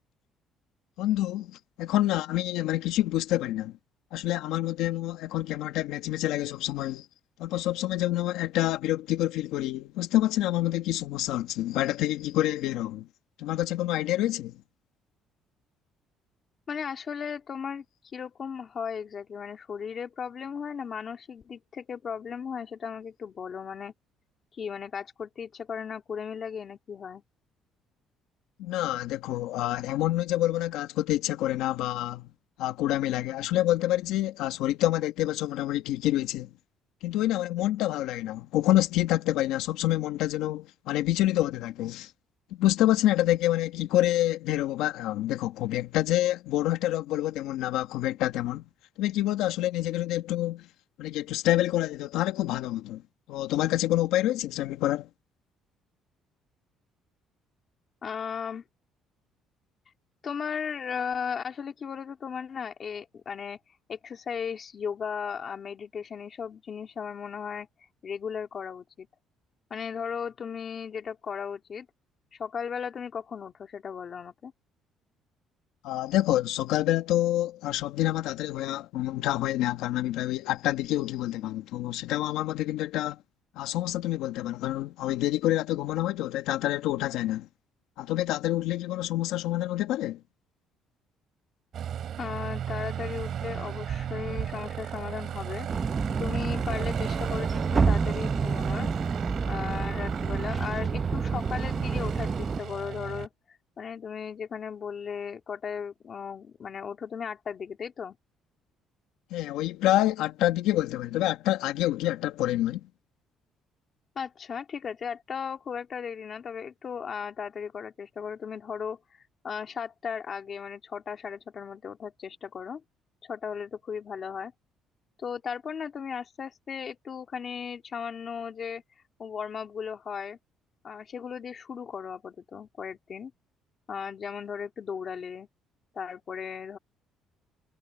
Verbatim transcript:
বন্ধু, এখন না আমি মানে কিছুই বুঝতে পারি না। আসলে আমার মধ্যে এমন- এখন কেমন একটা ম্যাচ ম্যাচে লাগে সবসময়। তারপর সবসময় যেমন আমার একটা বিরক্তিকর ফিল করি। বুঝতে পারছি না আমার মধ্যে কি সমস্যা হচ্ছে বা এটা থেকে কি করে বের হবো। তোমার কাছে কোনো আইডিয়া রয়েছে? মানে আসলে তোমার কিরকম হয় এক্স্যাক্টলি, মানে শরীরে প্রবলেম হয় না মানসিক দিক থেকে প্রবলেম হয়, সেটা আমাকে একটু বলো। মানে কি, মানে কাজ করতে ইচ্ছে করে না, কুড়েমি লাগে, না কি হয়? না, দেখো, আহ এমন নয় যে বলবো না কাজ করতে ইচ্ছা করে না বা আহ, কুড়ামি লাগে। আসলে বলতে পারি যে আহ, শরীর তো আমার দেখতে পাচ্ছ মোটামুটি ঠিকই রয়েছে। কিন্তু ওই না মানে মনটা ভালো লাগে না, কখনো স্থির থাকতে পারি না, সবসময় মনটা যেন মানে বিচলিত হতে থাকে। বুঝতে পারছি না এটা থেকে মানে কি করে বেরোবো বা আহ, দেখো, খুব একটা যে বড় একটা রোগ বলবো তেমন না বা খুব একটা তেমন। তবে কি বলতো, আসলে নিজেকে যদি একটু মানে কি একটু স্টেবল করা যেত তাহলে খুব ভালো হতো। তো তোমার কাছে কোনো উপায় রয়েছে স্টেবল করার? আহ তোমার আহ, আসলে কি বলতো, তোমার না এ মানে এক্সারসাইজ, যোগা, মেডিটেশন এসব জিনিস আমার মনে হয় রেগুলার করা উচিত। মানে ধরো তুমি যেটা করা উচিত, সকালবেলা তুমি কখন ওঠো সেটা বলো আমাকে। আহ দেখো, সকালবেলা তো আহ, সব দিন আমার তাড়াতাড়ি হয়ে ওঠা হয় না, কারণ আমি প্রায় ওই আটটার দিকে উঠি বলতে পারো। তো সেটাও আমার মধ্যে কিন্তু একটা আহ, সমস্যা তুমি বলতে পারো, কারণ ওই দেরি করে রাতে ঘুমানো হয় তো তাই তাড়াতাড়ি একটু ওঠা যায় না। আর তবে তাড়াতাড়ি উঠলে কি কোনো সমস্যার সমাধান হতে পারে? আহ তাড়াতাড়ি উঠলে অবশ্যই সমস্যার সমাধান হবে। তুমি পারলে চেষ্টা করো যে একটু তাড়াতাড়ি ঘুমানোর আর রাত্রিবেলা, আর একটু সকালের দিকে ওঠার চেষ্টা করো। ধরো মানে তুমি যেখানে বললে কটায় আহ, মানে ওঠো তুমি আটটার দিকে, তাই তো? হ্যাঁ, ওই প্রায় আটটার দিকে বলতে পারি, তবে আটটার আগে উঠি, আটটার পরে নয়। আচ্ছা ঠিক আছে, আটটা খুব একটা দেরি না, তবে একটু আহ তাড়াতাড়ি করার চেষ্টা করো। তুমি ধরো আহ সাতটার আগে, মানে ছটা সাড়ে ছটার মধ্যে ওঠার চেষ্টা করো। ছটা হলে তো খুবই ভালো হয়। তো তারপর না তুমি আস্তে আস্তে একটুখানি সামান্য যে ওয়ার্ম আপ গুলো হয় আহ সেগুলো দিয়ে শুরু করো আপাতত কয়েকদিন। আহ যেমন ধরো একটু দৌড়ালে, তারপরে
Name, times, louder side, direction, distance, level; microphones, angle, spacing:
voice 1, 1.0-3.8 4.1-7.0 7.4-13.1 13.4-14.5 28.6-32.3 32.6-36.5 37.0-42.1 42.5-48.6 49.0-50.7 51.0-53.0 53.3-55.1 75.8-83.2 83.5-87.5 88.0-90.2 109.3-112.9, left 14 dB, 90° left, 1.6 m, -27 dB
voice 2, 16.7-17.8 18.1-23.9 24.5-27.2 58.0-58.6 60.2-67.7 68.0-69.1 69.7-71.9 72.4-74.5 92.2-95.7 96.2-98.9 99.5-103.3 103.8-108.1 114.2-119.2 119.4-122.8 123.2-124.5 125.2-128.8 129.2-130.4 130.8-133.3 133.9-135.5 135.9-136.8, left 7 dB, 30° left, 2.6 m, -36 dB
Aircraft, 91.7-103.3, right 9 dB, 45° right, 6.8 m, -35 dB
sound 1, 95.7-102.6, right 5 dB, 20° right, 0.8 m, -28 dB
cardioid pair, 165°, 0 cm